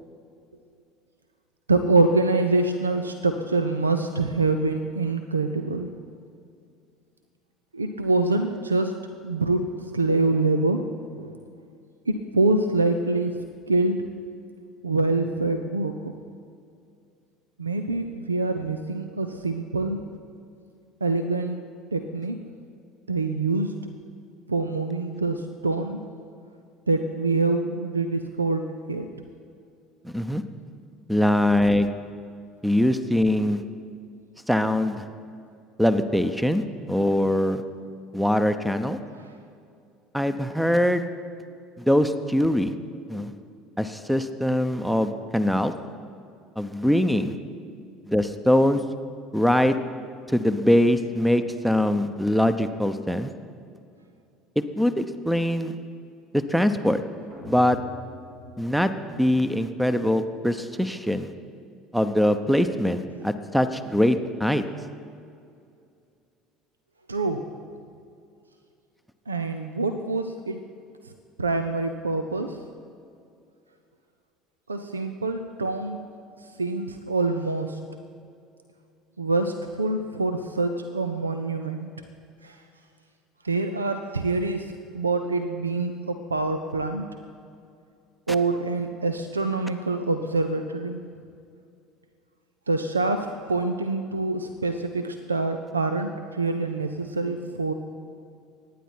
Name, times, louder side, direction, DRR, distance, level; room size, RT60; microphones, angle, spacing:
voice 1, 1.7-5.9 7.7-8.9 9.2-10.8 11.1-11.4 12.1-13.4 13.7-14.0 14.8-16.1 17.6-20.0 21.0-21.6 21.9-22.4 23.1-23.7 24.5-26.0 26.9-29.1 67.1-67.4 69.3-70.6 71.4-72.6 74.7-76.0 76.6-77.8 79.2-81.9 82.4-82.6 83.4-87.1 88.3-91.0 92.7-97.7, right 3 dB, 80° right, 8 dB, 0.5 m, -25 dB
voice 2, 30.0-30.4 31.1-31.9 32.6-33.6 34.5-35.0 35.8-37.6 38.1-39.0 40.1-41.1 41.8-42.7 43.1-43.3 43.8-45.7 46.6-47.3 48.1-48.8 49.3-49.8 50.3-53.3 54.8-55.7 56.3-57.0 57.4-57.8 58.6-58.9 59.2-61.3 61.9-64.6, left 1 dB, ahead, 11 dB, 0.8 m, -22 dB
sound 1, 57.3-59.4, left 1 dB, 65° right, 4.2 m, -44 dB
23.5 x 10.0 x 4.5 m, 2.4 s
figure-of-eight pair, 65°, 0 cm